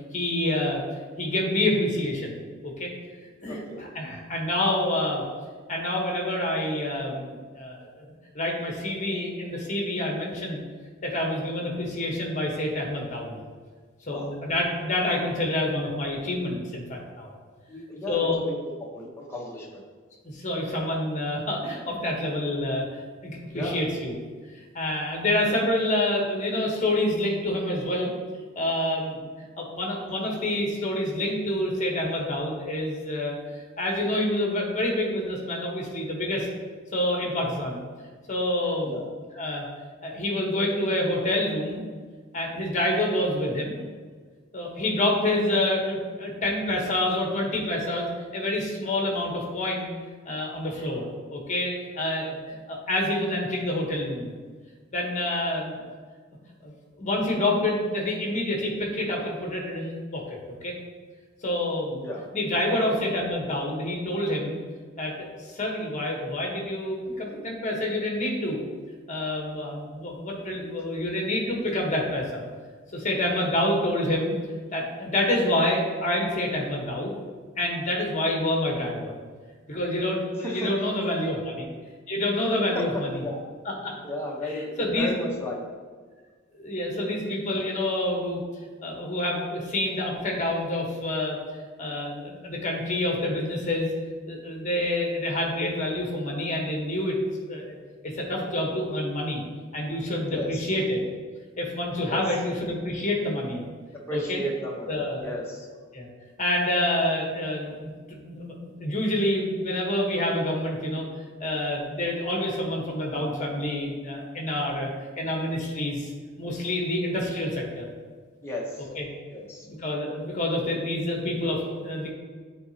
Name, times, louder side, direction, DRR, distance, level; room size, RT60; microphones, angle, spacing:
voice 1, 0.1-0.8 1.2-2.4 2.8-2.9 3.4-5.2 5.7-8.0 8.3-10.6 11.0-13.4 14.1-17.3 18.1-18.4 20.2-22.8 23.2-24.2 24.5-28.1 28.5-29.3 29.6-36.5 36.9-37.8 38.3-39.0 39.3-39.6 40.0-41.8 42.3-43.8 44.5-49.9 50.2-54.3 54.9-55.8 56.6-56.7 57.0-60.7 61.4-62.1 62.3-64.6 65.0-65.1 65.4-68.6 69.1-72.4 72.9-74.4 74.7-77.1 77.6-79.1 79.7-81.6 82.1-83.2 83.6-83.9 84.4-85.1 86.6-88.4 88.8-91.4 91.8-93.9 94.3-97.2 97.5-97.8 98.0-99.4 99.7-101.0 101.6-103.6 104.1-104.4 104.9-105.3 105.9-106.1 106.4-111.1 111.4-114.9 115.1-116.1 116.4-117.9 118.9-119.1 119.6-122.1, left 1 dB, 35° left, 0 dB, 1.2 m, -27 dB
voice 2, 3.5-3.8 14.1-14.3 17.7-18.5 18.9-19.8 23.5-23.8 38.8-39.0 62.0-62.2 80.4-80.7 81.0-81.1 82.7-82.9 83.2-83.4 84.0-85.6 87.5-87.7 100.3-100.7 102.0-102.2 104.1-105.7 118.4-118.9 119.3-119.7, left 1 dB, 10° left, -3 dB, 1.0 m, -34 dB
9.0 x 4.1 x 2.9 m, 1.5 s
head